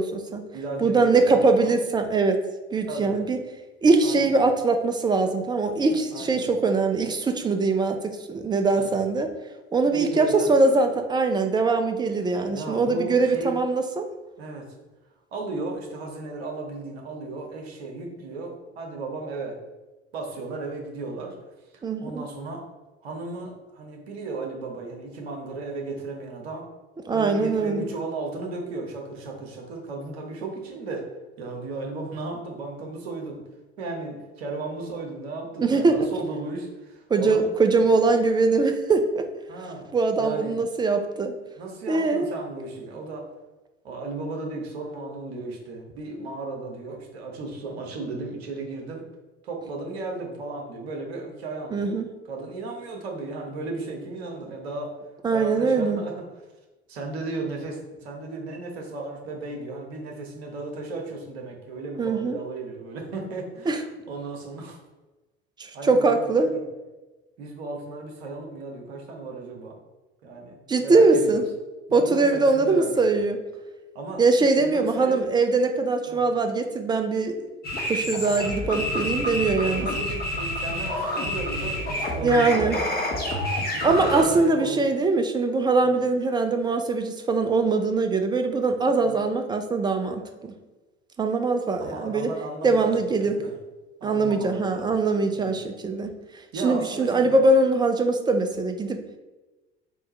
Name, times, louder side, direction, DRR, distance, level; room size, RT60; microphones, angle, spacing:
voice 1, 0.0-0.5 0.8-2.4 2.7-3.4 3.8-9.3 9.7-14.1 21.8-22.2 27.1-27.9 35.6-36.1 37.1-39.2 39.9-41.3 41.9-42.3 51.7-52.1 55.2-56.0 62.0-62.4 63.7-63.8 65.8-66.5 70.7-71.4 71.9-73.4 74.2-77.4 77.9-79.9 82.2-82.8 83.8-90.5 91.2-92.3 92.6-93.3 94.0-96.1 96.6-99.0, right 3 dB, 15° right, 6 dB, 0.4 m, -22 dB
voice 2, 0.5-1.7 2.9-3.3 4.0-4.4 6.1-6.5 8.7-9.0 9.9-10.5 12.5-13.6 14.4-14.6 15.3-19.6 20.1-21.3 21.7-22.6 23.0-26.7 27.1-31.0 31.4-33.4 33.8-37.5 37.8-38.0 39.5-39.9 40.2-40.6 41.6-43.3 43.8-49.0 49.4-52.0 52.3-54.9 55.3-56.2 56.9-64.8 65.7-66.6 67.4-69.7 70.2-71.4 71.9-73.2 73.9-74.2 74.6-75.3 76.1-76.2 79.5-84.8 85.8-85.9 89.0-89.2 91.8-93.5 94.0-95.0 95.3-95.6 96.5-97.3, right 3 dB, 70° right, 1 dB, 1.0 m, -35 dB
sound 1, 77.6-84.2, left 1 dB, 30° left, 1.2 m, -28 dB
3.6 x 2.7 x 4.1 m, 1.1 s
figure-of-eight pair, 65°, 32 cm